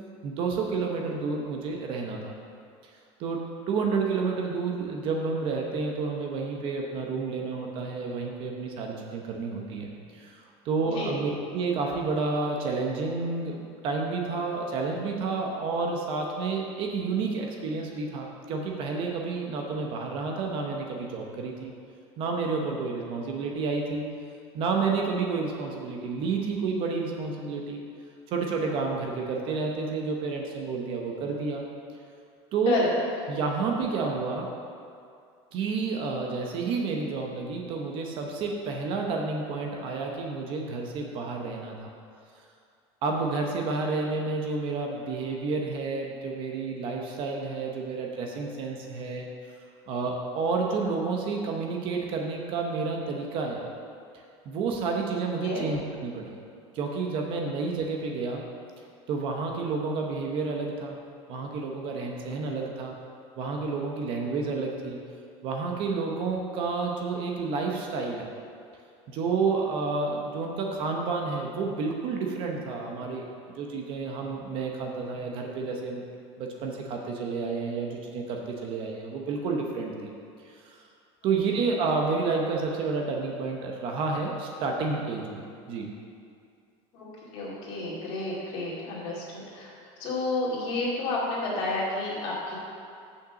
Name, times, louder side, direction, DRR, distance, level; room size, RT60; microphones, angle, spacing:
voice 1, 0.2-2.3 3.2-21.7 22.2-24.0 24.5-27.8 28.3-31.7 32.5-32.9 33.3-34.5 35.5-41.9 43.0-49.3 49.9-53.6 54.4-56.3 56.7-58.4 59.1-61.0 61.3-63.0 63.4-65.0 65.4-68.2 69.1-73.3 73.6-76.0 76.4-80.1 80.4-80.8 81.2-85.4 85.7-85.9, right 4 dB, 40° right, 1 dB, 0.8 m, -30 dB
voice 2, 87.3-89.7 90.0-92.6, left 2 dB, 45° left, -6 dB, 2.4 m, -30 dB
6.6 x 5.8 x 6.9 m, 2.4 s
cardioid pair, 180°, 14 cm